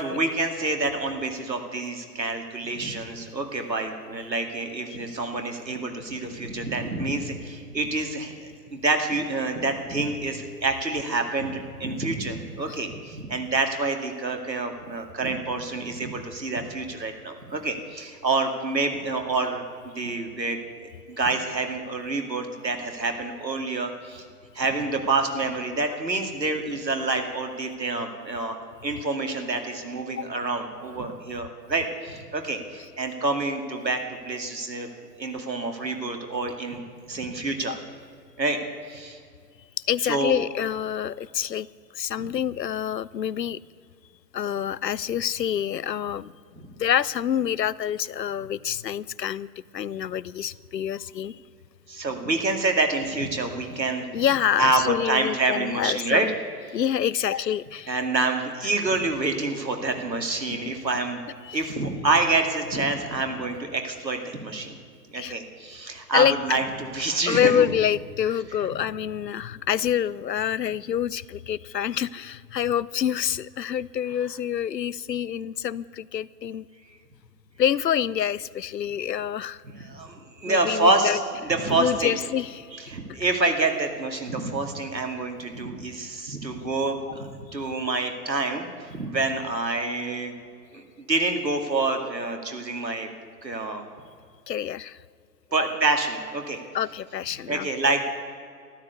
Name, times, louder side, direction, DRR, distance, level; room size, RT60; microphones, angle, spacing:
voice 1, 0.0-19.7 20.0-20.6 21.1-24.2 24.5-28.6 28.8-34.0 34.2-34.9 35.2-36.8 37.1-37.8 38.4-38.6 38.9-39.2 40.0-40.3 42.2-42.3 46.6-46.7 51.9-54.1 54.6-56.3 57.9-61.2 61.5-64.8 65.1-67.7 79.9-82.2 82.7-90.3 90.7-90.8 91.1-93.1 93.4-93.9 95.5-96.6 97.5-98.0, right 3 dB, 85° right, 5 dB, 2.4 m, -27 dB
voice 2, 39.8-41.7 41.9-43.6 44.3-46.3 46.8-49.5 49.7-51.4 54.1-56.3 56.7-58.0 60.5-60.6 61.4-61.6 65.1-65.4 66.1-66.6 67.3-76.7 77.6-79.6 80.5-81.2 81.7-82.7 87.5-87.6 94.5-95.0 96.7-97.7, left 9 dB, 80° left, 21 dB, 0.6 m, -27 dB
13.0 x 12.5 x 8.1 m, 2.2 s
figure-of-eight pair, 125°, 49 cm